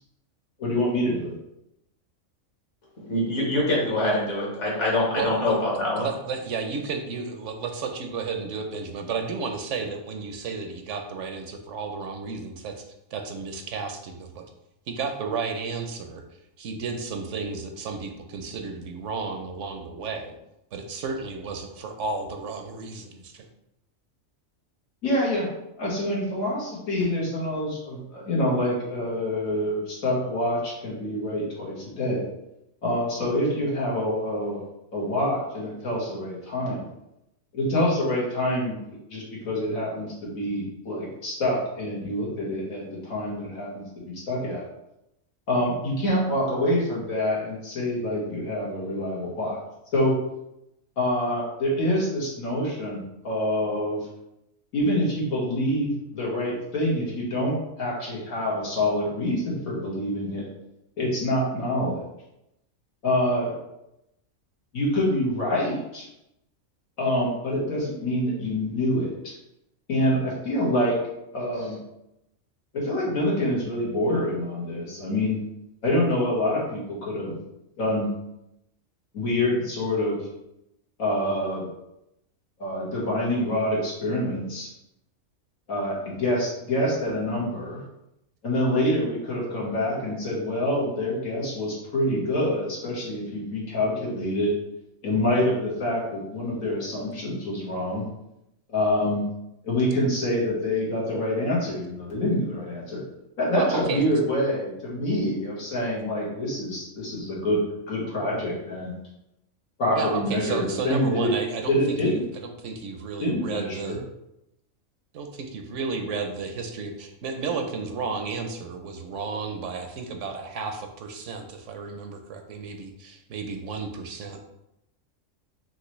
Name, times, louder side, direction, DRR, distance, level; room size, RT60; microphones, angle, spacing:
voice 1, 0.6-1.3 25.0-25.5 25.8-32.2 32.8-34.6 34.9-36.8 37.5-44.6 45.5-49.6 49.9-50.1 51.0-54.0 54.7-60.4 61.0-62.0 63.0-63.5 64.7-66.1 67.0-69.1 69.9-71.0 71.3-71.8 72.7-75.4 75.8-77.4 77.8-78.1 79.1-80.2 81.0-81.6 82.6-84.7 85.7-87.8 88.4-94.5 95.0-98.0 98.7-99.2 99.6-103.0 103.4-107.6 107.9-109.0 109.8-111.3 111.7-112.2 113.2-114.0, left 1 dB, 90° left, -5 dB, 1.9 m, -26 dB
voice 2, 3.0-6.1, left 1 dB, 60° left, -4 dB, 1.6 m, -24 dB
voice 3, 5.1-5.6 6.0-12.8 13.1-14.5 14.9-16.2 16.6-20.4 20.7-23.5 103.6-104.0 109.9-114.0 115.1-124.4, right 4 dB, 70° right, 5 dB, 0.9 m, -32 dB
5.8 x 2.8 x 3.1 m, 0.86 s
omnidirectional pair, 1.4 m